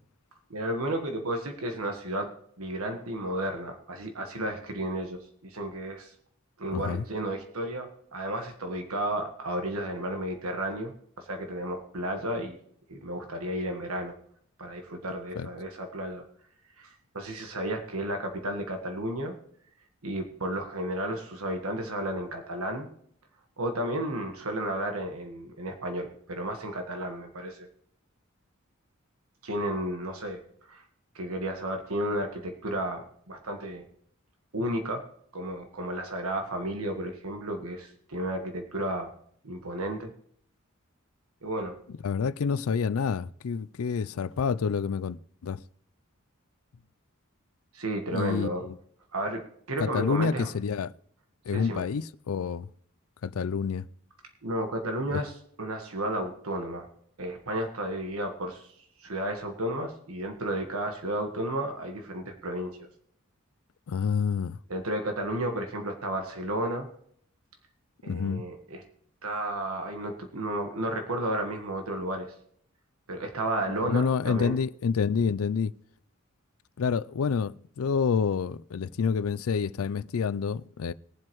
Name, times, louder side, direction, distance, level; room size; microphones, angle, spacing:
voice 1, 0.5-2.3 2.6-6.1 6.6-12.6 12.9-14.1 14.6-16.2 16.8-19.3 20.0-22.9 23.6-27.7 29.4-30.8 31.1-33.8 34.5-35.1 35.3-39.1 39.4-40.1 41.4-41.8 47.7-48.6 49.1-50.5 51.5-51.8 54.4-56.9 57.2-58.7 59.0-62.9 64.7-66.9 68.0-68.8 69.2-72.3 73.1-74.6, right 1 dB, 90° right, 1.4 m, -33 dB
voice 2, 6.7-7.1 15.4-15.5 42.0-45.6 48.1-48.7 49.8-50.9 51.5-52.7 53.2-53.9 55.1-55.2 63.9-64.6 68.1-68.4 73.8-75.7 76.8-80.9, left 6 dB, 75° left, 0.4 m, -28 dB
21.0 x 7.5 x 3.1 m
head